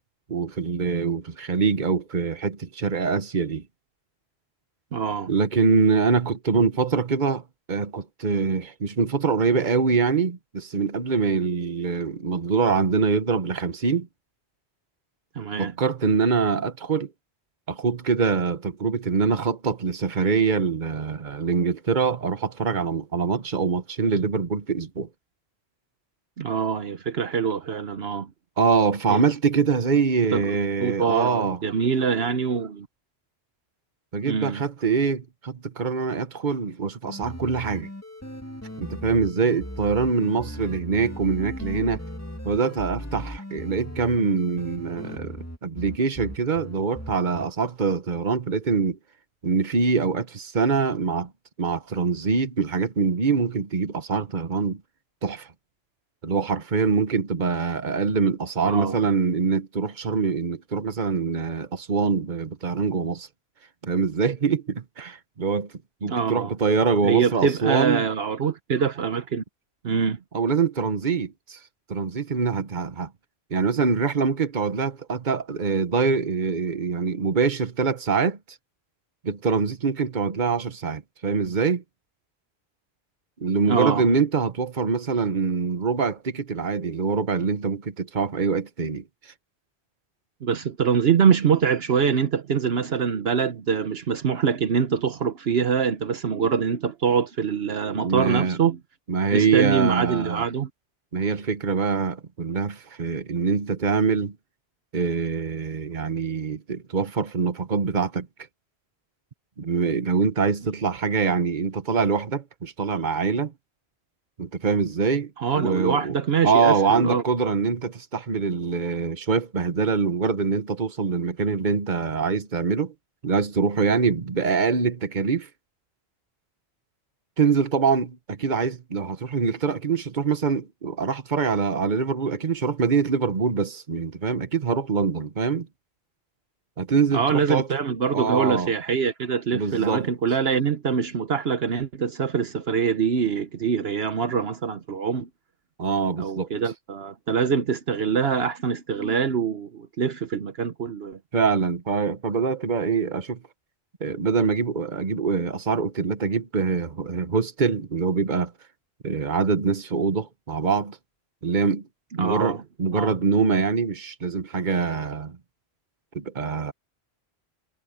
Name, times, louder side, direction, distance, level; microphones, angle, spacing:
voice 1, 0.3-3.6 5.3-14.1 15.6-17.1 17.7-25.1 28.6-31.6 34.1-37.9 38.8-42.0 42.4-49.0 49.4-51.3 51.6-54.8 55.2-55.5 56.2-63.3 63.8-65.7 66.0-68.0 70.3-71.6 71.9-73.1 73.5-78.4 79.2-81.8 83.4-89.0 98.0-98.6 99.1-100.4 101.1-104.3 104.9-108.3 109.6-113.5 114.4-116.1 116.4-122.9 123.2-125.5 127.4-135.7 136.8-137.7 138.1-138.7 139.5-140.1 145.8-146.5 151.3-153.4 154.0-158.5 159.0-161.0 161.4-161.8 162.2-165.4 166.1-166.7, right 5 dB, 45° right, 1.3 m, -24 dB
voice 2, 4.9-5.3 15.4-15.7 26.4-28.3 29.1-29.2 30.3-30.4 30.8-32.9 34.2-34.6 58.6-59.0 66.1-66.5 67.0-69.4 69.8-70.2 83.7-84.1 90.4-98.8 99.3-100.7 115.4-117.2 137.1-145.3 146.2-151.2 162.2-162.6 162.9-163.1, right 6 dB, 70° right, 1.2 m, -24 dB
sound 1, 37.1-47.5, left 1 dB, 15° left, 2.3 m, -37 dB
omnidirectional pair, 1.1 m